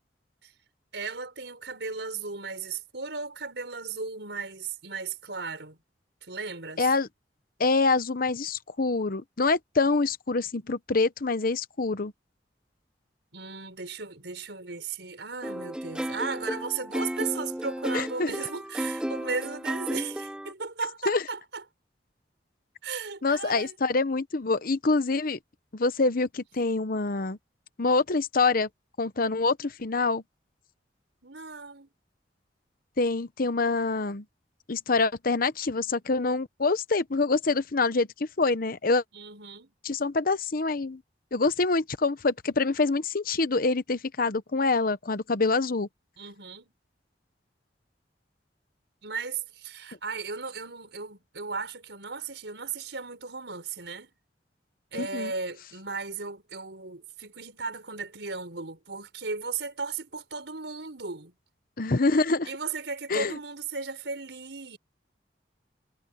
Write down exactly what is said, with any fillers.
Ela tem o cabelo azul mais escuro ou o cabelo azul mais, mais claro? Tu É, lembras? a- é azul mais escuro. Não é tão escuro assim pro preto, mas é escuro. Hum, deixa eu, deixa eu ver se. Ai, meu Deus. Ah, agora vão ser duas pessoas procurando o mesmo, o mesmo desenho. Nossa, a história é muito boa. Inclusive, você viu que tem uma, uma outra história contando um outro final? Não. Tem, tem uma história alternativa, só que eu não gostei, porque eu gostei do final do jeito que foi, né? Eu Uhum. assisti só um pedacinho, aí eu gostei muito de como foi, porque pra mim fez muito sentido ele ter ficado com ela, com a do cabelo azul. Uhum. Mas, ai, eu não, eu não, eu, eu acho que eu não assisti, eu não assistia muito romance, né? Uhum. É, mas eu, eu fico irritada quando é triângulo, porque você torce por todo mundo e você quer que todo mundo seja feliz.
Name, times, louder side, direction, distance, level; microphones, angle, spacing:
voice 1, 0.9-5.8 6.2-6.9 13.3-21.6 22.8-23.7 31.2-31.9 39.1-39.7 46.2-46.7 49.0-54.1 54.9-61.3 62.4-64.8, right 4 dB, 90° right, 5.0 m, -36 dB
voice 2, 6.8-7.1 7.6-12.1 17.9-18.3 21.1-21.2 23.2-25.4 25.7-27.4 27.8-28.7 29.0-30.2 33.0-34.2 34.7-39.0 39.8-41.0 41.3-45.9 54.9-55.3 61.8-62.5 63.1-63.4, left 3 dB, 55° left, 0.9 m, -26 dB
sound 1, 15.4-20.5, equal, 5° right, 0.7 m, -33 dB
head